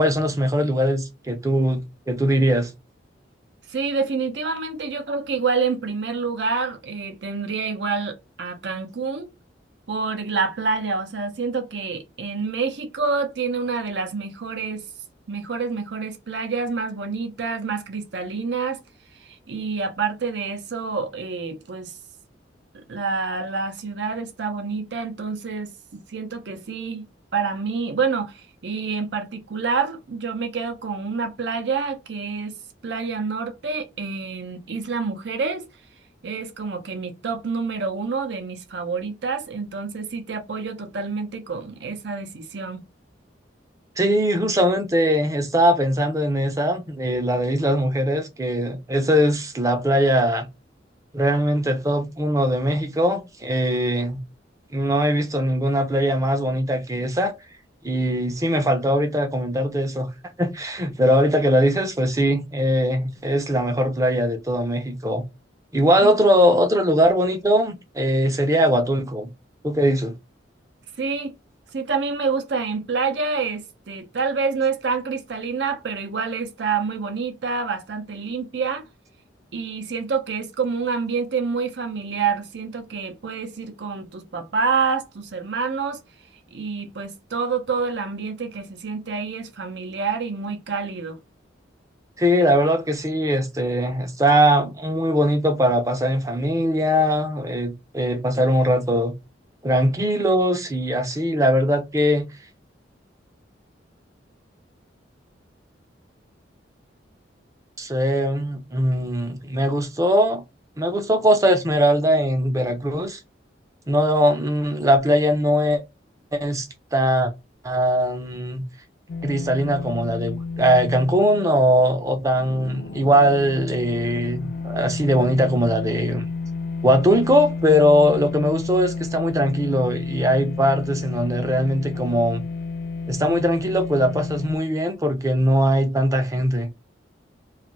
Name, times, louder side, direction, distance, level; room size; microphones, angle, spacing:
voice 1, 0.0-2.7 44.0-50.5 51.1-54.2 54.7-57.3 57.8-60.1 60.4-65.2 65.7-69.3 69.6-70.2 92.2-99.1 99.6-102.3 107.8-110.4 110.8-113.2 113.9-115.8 116.3-116.7 116.9-117.3 117.6-118.6 119.2-126.3 126.8-132.4 133.1-136.7, equal, 15° right, 0.5 m, -20 dB
voice 2, 3.7-9.3 9.9-14.8 15.3-18.8 19.2-22.0 22.7-27.1 27.3-32.5 32.8-35.6 36.2-42.8 66.0-66.1 71.0-71.3 71.7-78.9 79.5-86.0 86.5-91.2, right 5 dB, 65° right, 0.6 m, -27 dB
sound 1, 119.1-134.6, left 4 dB, 50° left, 0.3 m, -31 dB
2.5 x 2.4 x 3.0 m
head